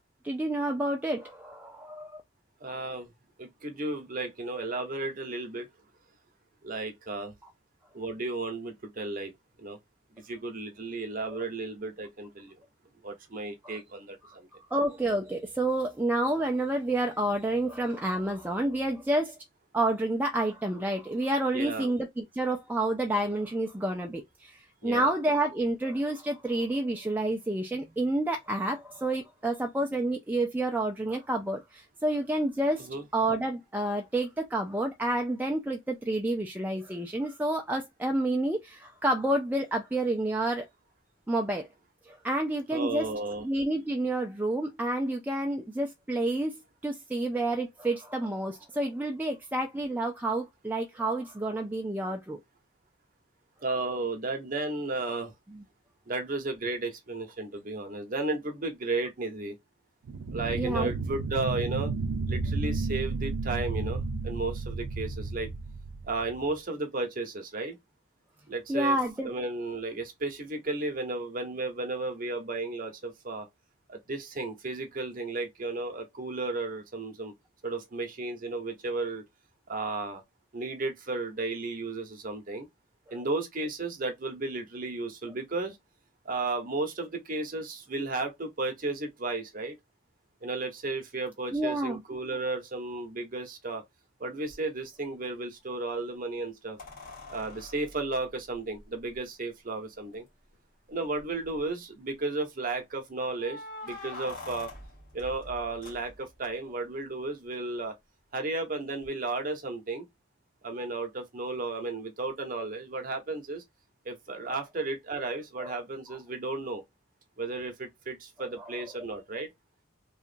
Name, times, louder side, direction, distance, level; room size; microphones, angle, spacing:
voice 1, 0.2-2.2 13.6-13.8 14.7-19.4 19.7-32.9 33.1-40.6 41.3-41.7 42.1-43.0 43.4-52.4 60.6-60.9 68.7-69.3 91.5-92.0 114.5-114.6 115.6-115.7 118.7-118.9, right 1 dB, 10° right, 0.3 m, -29 dB
voice 2, 2.6-3.1 3.4-5.7 6.6-7.3 7.9-9.3 9.6-9.8 10.2-12.5 13.0-14.5 21.5-21.9 24.8-25.1 32.9-33.0 42.7-43.5 53.6-55.3 56.1-59.6 60.3-61.9 62.3-65.5 66.0-67.8 68.5-73.5 73.9-77.3 77.6-79.2 79.7-80.2 80.5-82.7 83.1-85.8 86.2-89.7 90.4-93.8 94.2-96.8 97.3-100.3 100.9-104.7 105.1-107.9 108.3-110.0 110.6-113.6 114.0-116.8 117.4-119.5, right 2 dB, 45° right, 0.7 m, -34 dB
sound 1, 60.1-66.5, right 3 dB, 90° right, 0.4 m, -32 dB
sound 2, 94.5-94.6 96.8-99.2 100.1-100.2 100.5-100.6 101.2-101.7 103.4-106.5 109.0-109.1, left 2 dB, 50° left, 1.0 m, -45 dB
2.8 x 2.3 x 2.5 m
head